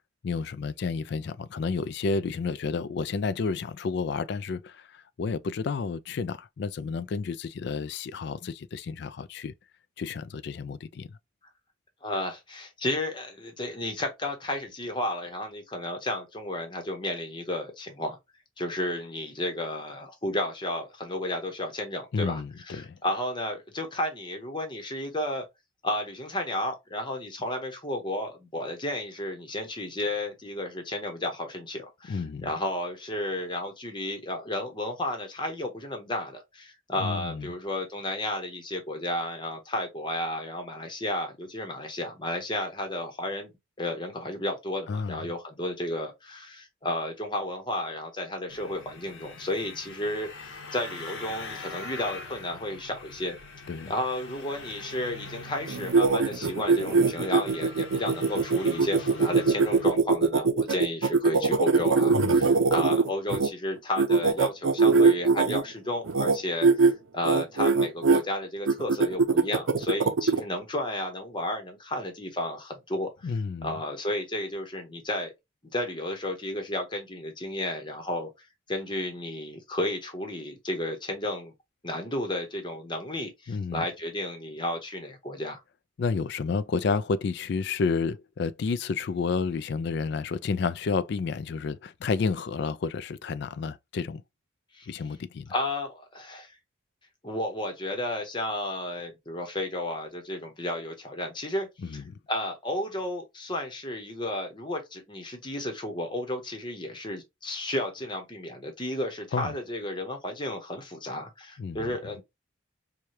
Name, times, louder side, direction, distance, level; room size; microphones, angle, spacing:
voice 1, 0.2-9.5 10.0-11.2 22.1-23.0 32.1-32.5 37.0-37.5 44.9-45.2 53.7-53.9 62.1-62.5 73.2-73.8 83.5-83.9 86.0-94.2 94.9-95.5 101.8-102.2 109.3-109.5 111.6-112.0, left 4 dB, 55° left, 0.3 m, -31 dB
voice 2, 12.0-18.2 18.6-25.4 25.8-43.5 43.8-50.3 50.7-53.4 53.9-73.3 73.6-75.3 75.7-78.3 78.7-81.5 81.8-85.6 94.7-94.9 95.5-96.5 97.2-102.0 102.3-112.2, left 1 dB, 25° left, 0.9 m, -32 dB
sound 1, 48.5-60.0, left 3 dB, 85° left, 1.0 m, -43 dB
sound 2, 55.7-63.5 64.0-65.6 66.1-66.4 66.6-66.9 67.2-68.2 68.7-70.4, right 4 dB, 85° right, 0.6 m, -22 dB
4.7 x 2.3 x 2.7 m
head